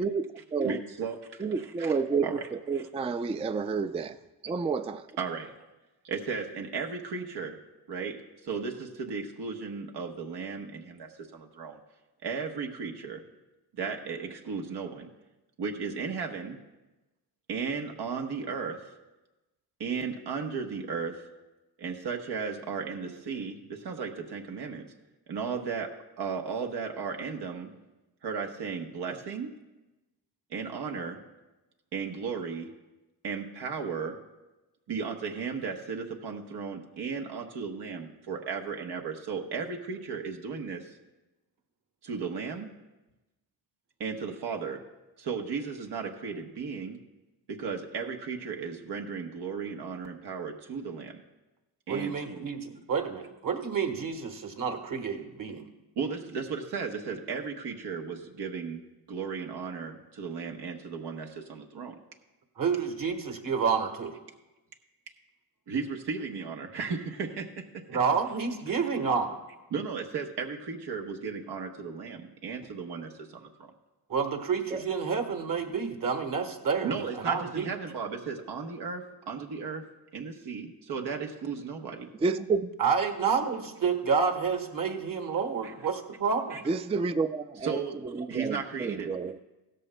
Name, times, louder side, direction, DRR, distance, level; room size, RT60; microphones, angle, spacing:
voice 1, 0.0-0.8 1.4-2.3 2.7-4.2 4.4-5.0 74.7-74.8 82.2-82.7 86.7-87.8 88.3-89.4, right 4 dB, 15° right, 10 dB, 0.4 m, -29 dB
voice 2, 0.6-2.8 5.2-5.5 6.0-7.6 7.9-11.8 12.2-13.2 13.7-15.1 15.6-16.6 17.5-18.8 19.8-21.2 21.8-24.9 25.3-27.7 28.2-29.5 30.5-31.2 31.9-32.7 33.2-34.2 34.9-40.9 42.0-42.7 44.0-44.8 45.2-47.0 47.5-51.1 51.9-52.5 56.0-62.0 65.7-68.0 69.7-73.7 76.8-79.8 80.1-82.1 85.6-85.7 86.5-86.6 87.6-88.0 88.3-89.4, right 5 dB, 90° right, 2 dB, 1.2 m, -35 dB
voice 3, 51.9-55.6 62.6-64.2 67.9-69.4 74.1-77.7 82.8-86.6, right 6 dB, 55° right, 5 dB, 1.5 m, -29 dB
15.5 x 13.5 x 2.2 m, 1.1 s
cardioid pair, 70°, 39 cm